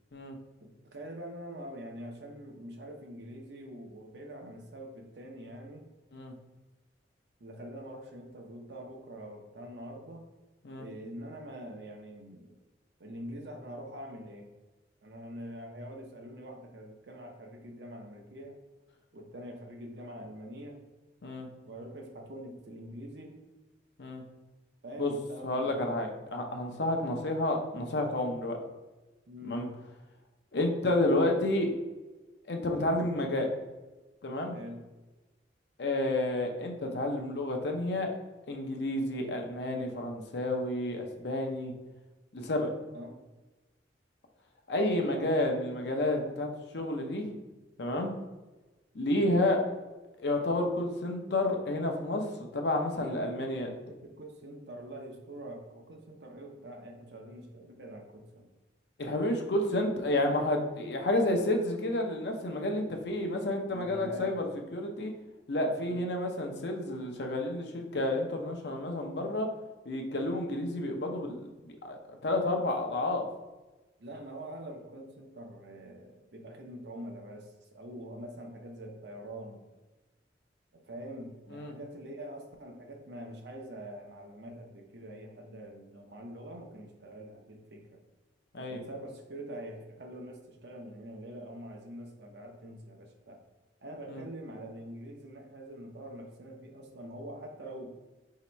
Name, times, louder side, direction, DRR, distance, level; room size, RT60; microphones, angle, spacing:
voice 1, 0.6-5.9 7.4-10.3 10.8-12.6 13.0-14.5 15.0-18.6 19.1-20.8 21.6-23.4 24.8-26.0 29.3-29.7 34.5-34.8 42.9-43.2 45.0-45.3 49.1-49.4 52.9-58.5 63.7-64.3 65.8-66.0 74.0-79.6 80.7-88.0 88.6-93.4 93.8-98.0, right 1 dB, 65° right, 3 dB, 0.7 m, -45 dB
voice 2, 25.4-28.6 29.4-29.7 30.5-31.7 32.5-33.5 34.2-34.6 35.8-38.1 38.5-41.7 42.3-42.7 44.7-46.5 46.7-47.3 47.8-48.1 48.9-49.6 50.2-52.3 52.5-53.7 59.0-64.5 64.7-65.1 65.5-69.5 69.8-73.3 81.5-81.8 88.5-88.8 94.1-94.2, left 1 dB, 65° left, 3 dB, 0.6 m, -30 dB
3.0 x 2.8 x 4.4 m, 1.2 s
head